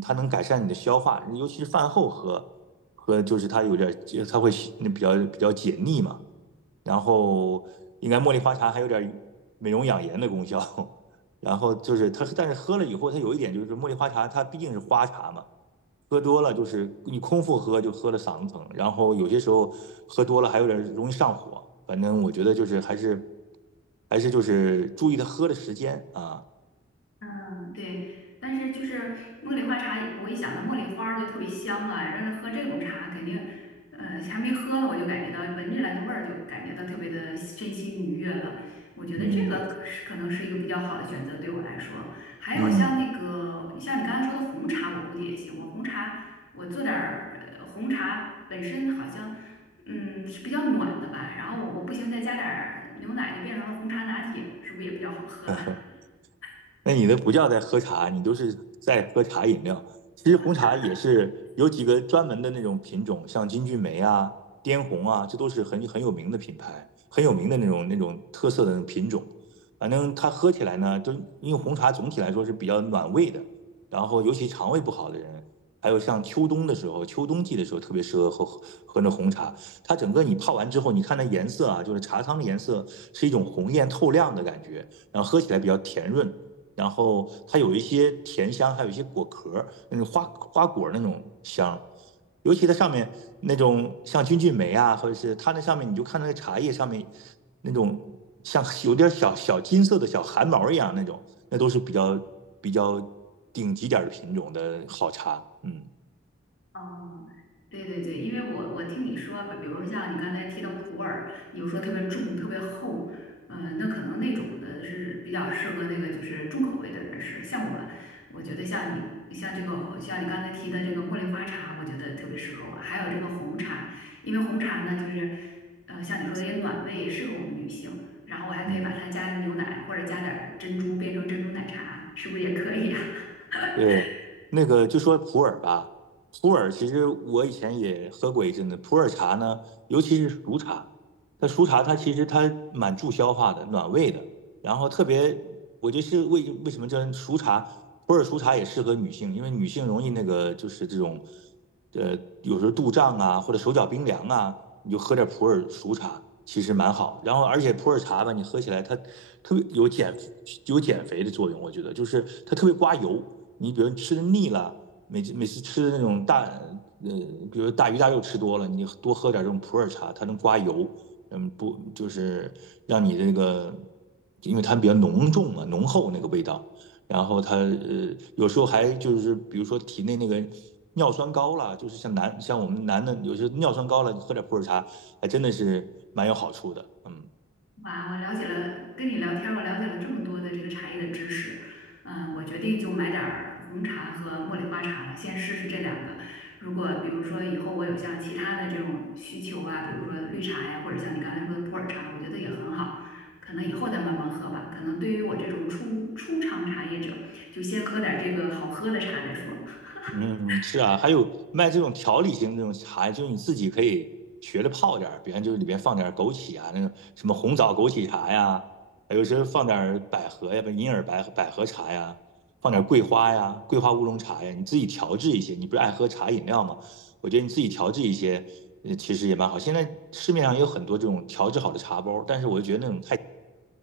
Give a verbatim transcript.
它能改善你的消化，尤其是饭后喝，喝就是它有点它会比较比较解腻嘛。然后应该茉莉花茶还有点美容养颜的功效。然后就是它，但是喝了以后它有一点就是茉莉花茶它毕竟是花茶嘛，喝多了就是你空腹喝就喝了嗓子疼，然后有些时候喝多了还有点容易上火。反正我觉得就是还是还是就是注意它喝的时间啊。嗯，对，但是就是茉莉花茶，我一想到茉莉花儿就特别香啊，要是喝这种茶，肯定，呃，还没喝呢，我就感觉到闻起来的味儿就感觉到特别的身心愉悦了。我觉得这个嗯可是可能是一个比较好的选择，对我来说。还有像嗯那个，像你刚才说的红茶，我估计也行。我红茶，我做点儿呃红茶本身好像，嗯，是比较暖的吧。然后我我不行，再加点儿牛奶，就变成了红茶拿铁，是不是也比较好喝了？那你的不叫在喝茶，你都是在喝茶饮料。其实红茶也是有几个专门的那种品种，像金骏眉啊、滇红啊，这都是很很有名的品牌，很有名的那种那种特色的那种品种。反正它喝起来呢，就因为红茶总体来说是比较暖胃的，然后尤其肠胃不好的人，还有像秋冬的时候，秋冬季的时候特别适合喝喝那红茶。它整个你泡完之后，你看那颜色啊，就是茶汤的颜色是一种红艳透亮的感觉，然后喝起来比较甜润。然后它有一些甜香，还有一些果壳那种花花果那种香。尤其它上面那种像金骏眉啊，或者是它那上面，你就看那个茶叶上面那种像有点小小金色的小汗毛一样那种，那都是比较比较顶级点的品种的好茶。嗯哦，对对对，因为我我听你说，比如说像你刚才提到普洱，你又说特别重、特别厚，嗯、那可能那种的是比较适合那个就是重口味的人士。像我，我觉得像你像这个像你刚才提的这个茉莉花茶，我觉得特别适合我。还有这个红茶，因为红茶呢就是呃像你说的也暖胃，适合我们女性。然后我还可以把嗯。它加牛奶或者加点儿珍珠变成珍珠奶茶，是不是也可以呀、对，那个就说普洱吧，普洱其实我以前也喝过一阵子。普洱茶呢，尤其是熟茶，那熟茶它其实它蛮助消化的，暖胃的。然后特别，我觉得是为为什么叫熟茶，普洱熟茶也适合女性，因为女性容易那个就是这种，呃，有时候肚胀啊或者手脚冰凉啊，你就喝点普洱熟茶，其实蛮好。然后而且普洱茶吧，你喝起来它特别有减有减肥的作用，我觉得就是它特别刮油。你比如吃的腻了，每次每次吃的那种大呃，比如大鱼大肉吃多了，你多喝点这种普洱茶，它能刮油。嗯，不就是让你这个，因为它比较浓重嘛，浓厚那个味道。然后它呃有时候还就是比如说体内那个尿酸高了，就是像男像我们男的有时候尿酸高了，喝点普洱茶还真的是蛮有好处的。嗯哇，我了解了，跟你聊天我了解了这么多的这个茶叶的知识。嗯，我决定就买点儿红茶和茉莉花茶了，先试试这两个。如果比如说以后我有像其他的这种需求啊，比如说绿茶呀，或者像你刚才说的普洱茶，我觉得也很好。可能以后再慢慢喝吧。可能对于我这种初初尝茶叶者，就先喝点这个好喝的茶再说。嗯，是啊，还有卖这种调理型这种茶，就是你自己可以学着泡点儿，比方就是里边放点枸杞啊，那种什么红枣枸杞茶呀，还有时候放点百合呀，不银耳百百合茶呀，放点桂花呀，桂花乌龙茶呀，你自己调制一些。你不是爱喝茶饮料吗？我觉得你自己调制一些，呃其实也蛮好。现在市面上也有很多这种调制好的茶包，但是我就觉得那种太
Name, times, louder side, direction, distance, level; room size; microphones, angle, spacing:
voice 1, 0.0-2.4 3.1-6.2 6.9-7.6 8.0-9.2 9.6-10.9 11.4-15.4 16.1-19.7 20.1-21.6 21.9-23.2 24.1-26.4 39.2-39.6 42.5-42.9 55.5-55.8 56.9-58.6 58.9-59.8 60.2-61.3 61.6-64.3 64.6-66.9 67.1-69.3 69.8-73.4 73.9-75.4 75.8-84.8 85.1-86.3 86.8-91.8 92.4-93.1 93.4-97.1 97.6-98.0 98.4-101.2 101.5-102.2 102.6-103.1 103.5-105.8 128.7-129.0 133.8-134.1 134.5-135.9 136.4-139.6 139.9-140.8 141.4-144.2 144.6-145.4 145.8-147.7 148.1-151.2 151.9-154.6 154.8-156.2 156.5-160.2 160.5-163.3 163.6-164.7 165.1-170.9 171.3-172.5 172.9-173.9 174.4-176.6 177.1-180.5 181.0-184.8 185.2-185.9 186.2-187.2 210.1-214.1 214.4-218.6 219.1-222.2 222.6-226.8 227.2-228.4 228.8-233.2, right 6 dB, 75° right, 0.3 m, -24 dB
voice 2, 27.2-28.2 28.4-48.2 48.5-49.5 49.9-55.7 56.4-56.5 106.7-107.2 107.7-119.0 119.3-125.5 125.9-128.0 128.3-134.1 187.8-210.2 210.5-210.6, equal, 75° left, 2.8 m, -31 dB
9.9 x 9.1 x 6.5 m
head